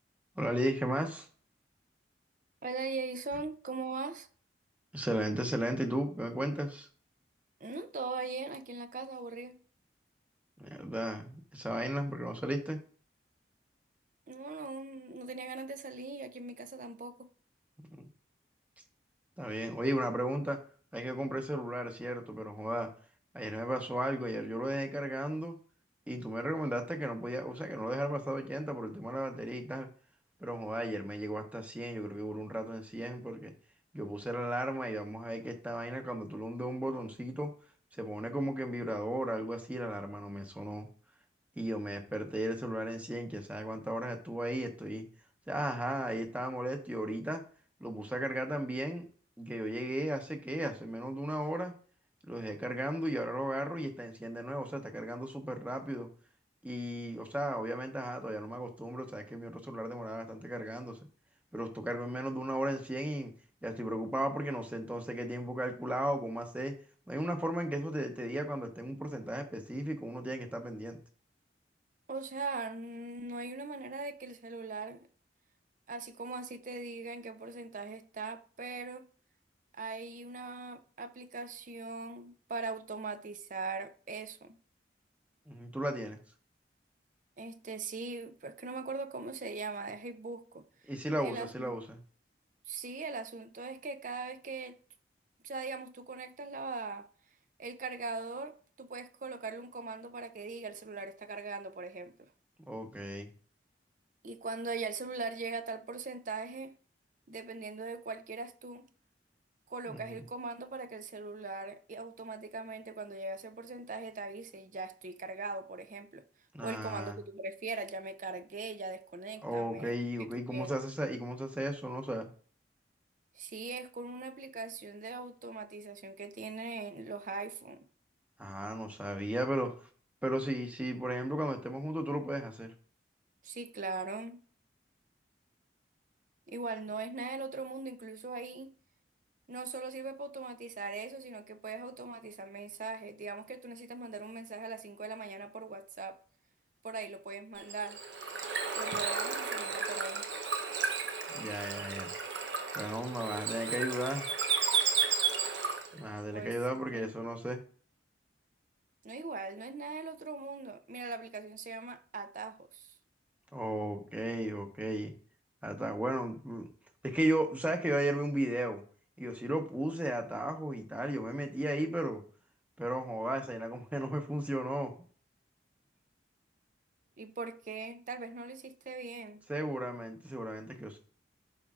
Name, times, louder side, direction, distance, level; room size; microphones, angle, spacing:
voice 1, 0.4-1.3 4.9-6.9 10.6-12.8 19.4-20.6 20.9-22.9 23.3-25.6 26.1-29.9 30.4-33.5 33.9-37.5 37.9-40.9 41.6-45.1 45.5-47.4 47.8-49.0 49.4-51.7 52.3-56.1 56.6-61.0 61.5-63.3 63.6-66.7 67.1-71.0 85.5-86.2 90.9-92.0 102.7-103.3 109.9-110.2 116.5-117.2 119.4-122.3 128.4-129.7 130.2-132.7 151.3-152.1 152.7-154.3 155.9-157.6 163.5-165.1 165.6-166.7 167.0-168.8 169.2-172.2 172.8-174.9 179.5-181.0, right 1 dB, 10° right, 0.9 m, -35 dB
voice 2, 2.6-4.3 7.6-9.6 14.3-17.3 72.1-75.1 75.9-79.1 79.8-84.6 87.4-90.6 91.2-91.7 92.7-94.7 95.4-97.1 97.6-102.1 104.2-106.8 107.3-108.9 109.7-116.2 116.6-119.9 120.5-120.8 123.3-127.8 133.4-134.4 136.5-138.7 139.5-146.2 146.8-148.0 148.8-150.3 156.3-156.5 156.9-157.3 159.0-162.9 177.2-179.5, right 3 dB, 45° right, 0.5 m, -40 dB
Bird / Water, 147.6-156.0, right 6 dB, 85° right, 0.9 m, -33 dB
11.5 x 4.7 x 2.4 m
head